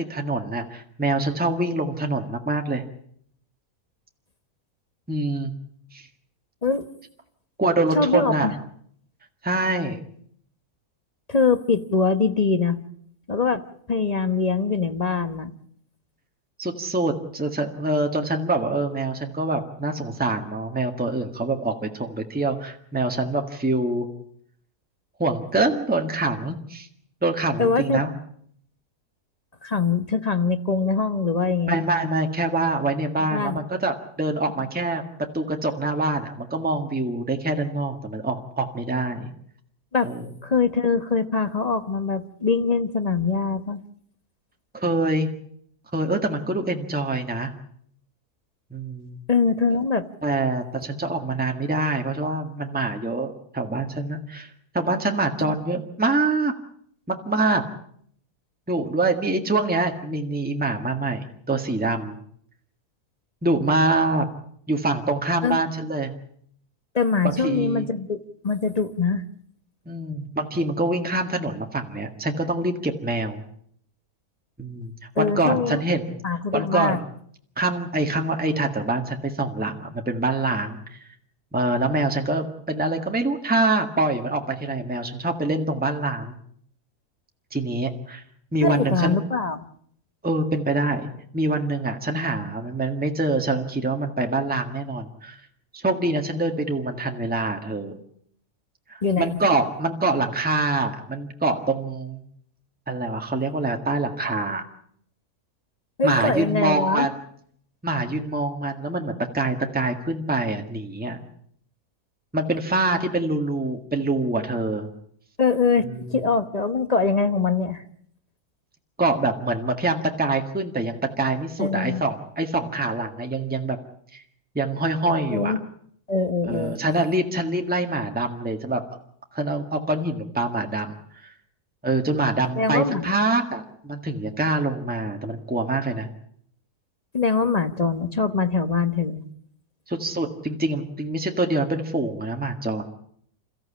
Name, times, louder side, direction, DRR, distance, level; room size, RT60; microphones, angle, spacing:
voice 1, 0.0-2.8 5.1-5.5 5.9-6.1 7.6-8.5 9.4-10.0 16.6-24.1 25.2-26.9 27.2-28.1 31.7-35.0 35.3-39.3 40.0-40.2 44.7-45.3 45.9-47.5 48.7-49.2 50.2-56.5 57.1-57.6 58.7-62.2 63.4-64.3 64.7-66.1 67.2-67.9 69.8-73.4 74.6-76.1 76.5-77.0 77.6-81.0 81.5-86.3 87.5-88.2 88.5-89.2 90.2-91.1 91.3-95.4 95.7-98.0 98.9-102.2 102.9-104.6 106.0-107.1 107.8-111.2 112.3-114.9 115.9-116.2 119.0-123.8 124.1-124.2 124.5-125.5 126.4-128.8 129.3-131.3 131.8-136.1 139.9-142.8, right 2 dB, 5° right, 4 dB, 1.7 m, -25 dB
voice 2, 7.9-8.5 11.3-12.8 13.3-13.6 13.9-15.5 27.6-28.0 29.6-31.8 33.2-33.6 39.9-40.1 40.4-43.8 49.3-50.1 55.4-55.6 65.4-65.6 66.9-68.2 68.4-69.2 75.2-75.8 76.2-77.0 88.6-89.7 99.0-99.4 106.0-107.1 115.4-115.8 116.1-117.8 121.6-122.0 125.3-125.6 126.1-126.8 132.6-133.2 137.1-139.2, left 4 dB, 30° left, 10 dB, 1.0 m, -23 dB
28.0 x 14.5 x 8.6 m, 0.66 s
omnidirectional pair, 1.6 m